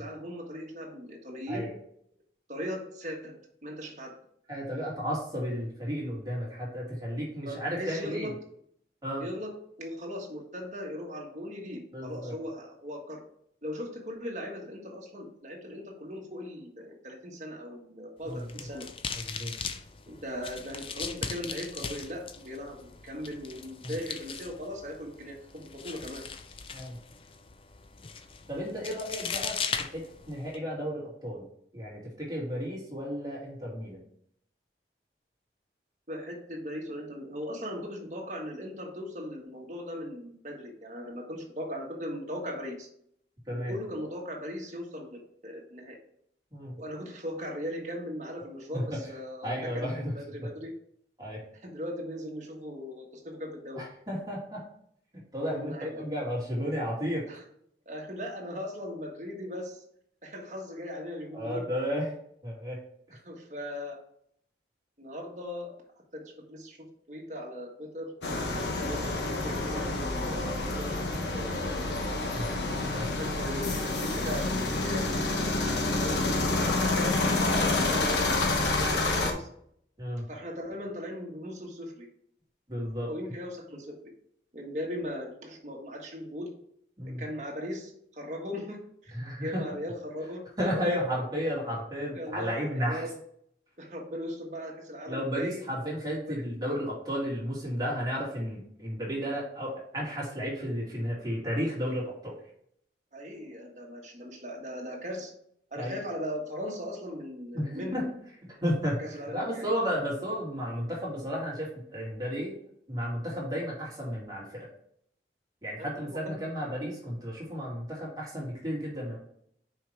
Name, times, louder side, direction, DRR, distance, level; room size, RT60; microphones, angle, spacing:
voice 1, 0.0-1.7 2.5-4.1 7.4-8.3 9.2-13.2 13.6-18.9 20.1-26.2 36.1-42.9 43.5-46.0 46.8-50.7 51.5-53.8 55.5-56.0 57.3-57.4 57.8-59.8 60.2-61.7 63.1-64.0 65.0-65.7 66.1-71.6 73.2-76.3 76.6-79.5 80.3-82.1 83.0-83.9 84.5-86.5 87.0-89.1 89.4-90.4 90.7-91.0 92.1-93.1 93.8-95.6 96.3-96.4 103.1-105.3 105.7-108.1 109.0-109.7 115.8-116.4, equal, 40° right, -1 dB, 1.5 m, -39 dB
voice 2, 4.5-8.3 9.0-9.2 11.9-12.3 18.3-18.4 19.1-19.5 23.8-23.9 26.7-27.0 28.5-29.6 29.9-30.0 30.3-31.4 31.7-34.0 43.5-43.7 46.5-46.8 48.7-48.8 49.4-50.0 51.2-51.4 53.8-54.6 55.3-55.7 56.0-57.2 61.3-62.1 62.4-62.8 72.3-72.5 72.9-73.1 80.0-80.2 82.7-83.1 87.0-87.2 89.1-89.6 90.6-93.0 95.1-102.4 105.8-105.9 107.5-108.0 108.6-112.6 112.9-114.7 115.6-119.2, equal, 20° right, -5 dB, 2.5 m, -33 dB
sound 1, 18.2-30.6, left 6 dB, 30° left, 0.5 m, -39 dB
sound 2, 68.2-79.3, left 2 dB, 80° left, 1.2 m, -28 dB
6.3 x 4.6 x 4.6 m, 0.68 s
head